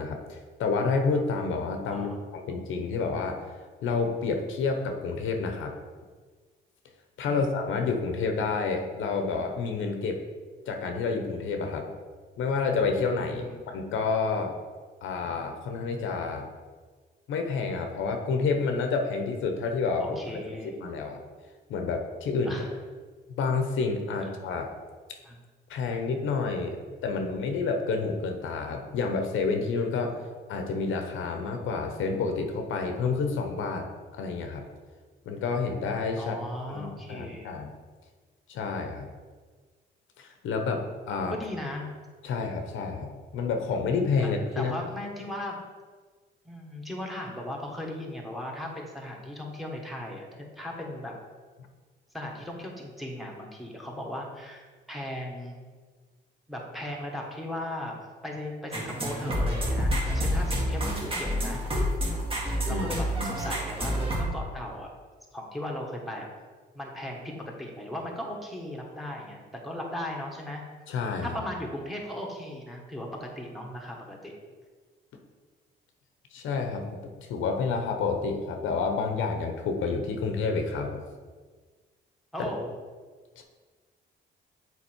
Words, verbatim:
ครับแต่ว่าถ้าให้พูดตามแบบว่าตามความเป็นจริงที่แบบว่าเราเปรียบเทียบกับกรุงเทพนะครับถ้าเราสามารถอยู่กรุงเทพได้เราแบบว่ามีเงินเก็บจากการที่เราอยู่กรุงเทพอะครับไม่ว่าเราจะไปเที่ยวไหนมันก็อ่าค่อนข้างที่จะไม่แพงอะเพราะว่ากรุงเทพมันน่าจะแพงที่สุดเท่าที่แบบว่าผมเคยคิดมาแล้วอะเหมือนแบบที่อื่นบางสิ่งอาจจะ แพงนิดหน่อยแต่มันไม่ได้แบบเกินหูเกินตาครับอย่างแบบเซเว่นที่นู่นก็อาจจะมีราคามากกว่าเซเว่นปกติทั่วไปเพิ่มขึ้นสองบาทอะไรเงี้ยครับมันก็เห็นได้อ๋อชัดโอเคสถานการณ์ใช่ครับแล้วแบบอ่าก็ดีนะใช่ครับใช่ครับมันแบบของไม่ได้แพงแต่เลยที่นั่นแต่ว่าแม่ที่ว่าอืมที่ว่าถามแบบว่าเราเคยได้ยินเนี่ยแบบว่าถ้าเป็นสถานที่ท่องเที่ยวในไทยอ่ะถ้าถ้าเป็นแบบสถานที่ท่องเที่ยวจริงๆอ่ะบางทีเขาบอกว่าแพงแบบแพงระดับที่ว่าไปไปสิงคโปร์เถอะอะไรอย่างเงี้ยนะอย่างเช่นถ้าเทียบกับภูเก็ตนะเราก็เลยแบบสงสัยไงว่าเออถ้าเกาะเต่าอ่ะของที่ว่าเราเคยไปอะมันแพงผิดปกติไหมหรือว่ามันก็โอเครับได้เงี้ยแต่ก็รับได้เนาะใช่ไหมใช่ถ้าประมาณอยู่กรุงเทพก็โอเคนะถือว่าปกติเนาะราคาปกติใช่ครับถือว่าเป็นราคาปกติครับแต่ว่าบางอย่างยังถูกกว่าอยู่ที่กรุงเทพอีกครับโอ้แต่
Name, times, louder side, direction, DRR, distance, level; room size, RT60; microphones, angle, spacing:
voice 1, 0.0-3.4 3.8-5.7 7.2-10.2 10.7-11.9 12.4-14.5 15.0-16.5 17.3-20.2 20.6-21.2 21.7-22.5 23.4-24.7 25.7-26.8 27.0-30.1 30.5-33.9 34.1-34.6 35.2-36.4 36.7-37.7 38.5-39.1 40.2-41.4 42.2-44.7 62.7-62.9 63.2-63.3 70.9-71.4 76.3-81.0 82.4-82.5 83.4-83.5, left 4 dB, 80° left, 4 dB, 0.9 m, -29 dB
voice 2, 1.9-2.4 7.3-7.5 13.2-13.6 20.0-20.7 22.4-22.7 25.2-25.4 36.2-37.6 41.3-41.9 44.2-45.6 46.4-50.3 50.6-51.2 52.1-55.6 56.5-58.0 58.2-61.6 62.6-64.9 65.3-66.3 66.7-70.6 71.2-74.3 82.3-82.7, left 1 dB, ahead, -1 dB, 1.4 m, -37 dB
sound 1, 58.7-64.2, equal, 30° right, 1.9 m, -28 dB
7.1 x 4.1 x 4.5 m, 1.5 s
cardioid pair, 90°, 20 cm